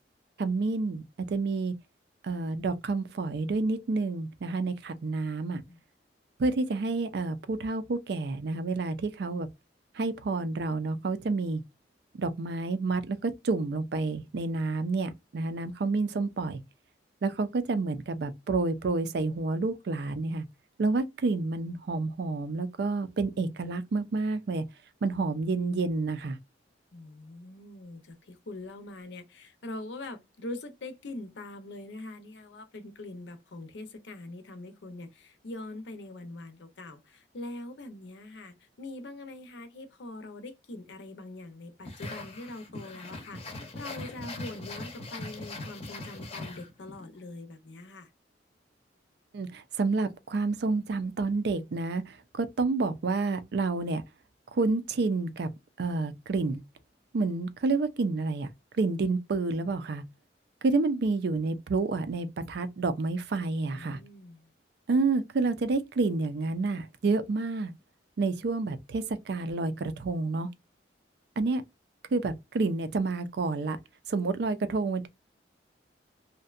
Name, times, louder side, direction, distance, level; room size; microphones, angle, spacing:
voice 1, 0.4-1.0 1.3-1.7 2.2-5.6 6.4-9.5 9.9-11.6 12.2-16.6 17.2-20.4 20.8-24.6 25.0-26.4 49.3-54.0 54.5-55.5 55.8-56.6 57.1-58.5 58.8-60.0 60.6-64.0 64.9-67.7 68.2-70.5 71.4-71.6 72.1-73.8 74.1-75.1, right 3 dB, 65° right, 0.4 m, -29 dB
voice 2, 26.9-48.1 63.7-64.5, left 2 dB, 80° left, 0.6 m, -43 dB
sound 1, 41.8-47.1, left 2 dB, 35° left, 0.6 m, -41 dB
2.6 x 2.1 x 2.3 m
head